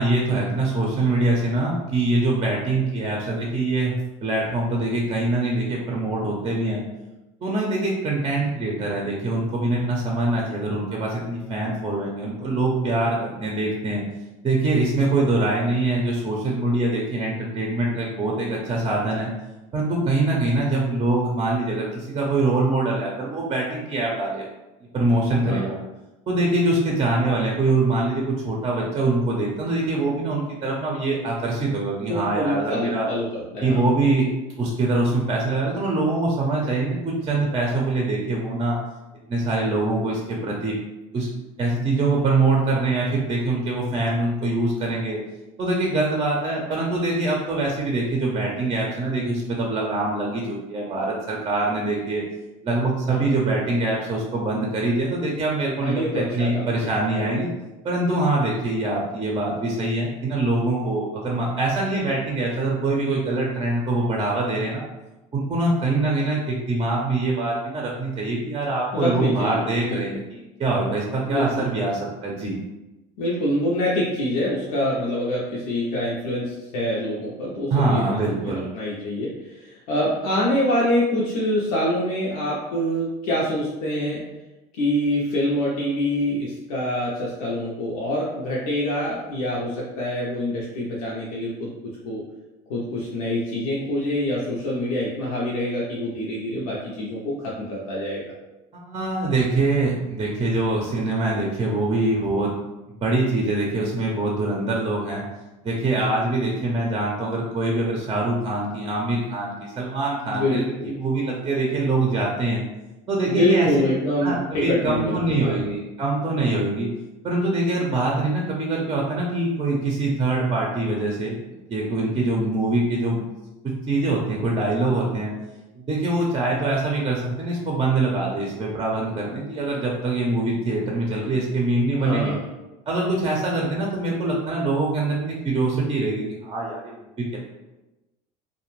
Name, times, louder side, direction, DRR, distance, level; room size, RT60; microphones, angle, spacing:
voice 1, 0.0-3.9 4.2-6.8 7.4-14.0 14.4-19.3 19.7-24.5 24.9-25.7 26.3-33.1 33.6-34.3 34.6-38.8 39.3-40.7 41.1-41.3 41.6-45.2 45.6-52.2 52.6-57.5 57.8-64.8 65.3-72.6 77.7-78.6 98.7-102.5 103.0-105.2 105.6-112.7 113.1-113.7 114.2-116.9 117.2-123.2 123.6-125.3 125.8-132.4 132.9-137.4, right 2 dB, 30° right, -2 dB, 0.5 m, -24 dB
voice 2, 32.1-33.8 53.1-53.3 55.8-56.9 57.2-57.4 68.9-70.2 71.3-71.7 72.0-72.1 73.2-84.2 84.8-91.7 92.0-92.2 92.7-98.3 110.2-111.0 113.2-115.6 132.0-132.5, left 1 dB, 90° left, -5 dB, 0.6 m, -25 dB
2.4 x 2.1 x 3.0 m, 1.0 s
supercardioid pair, 95°, 18 cm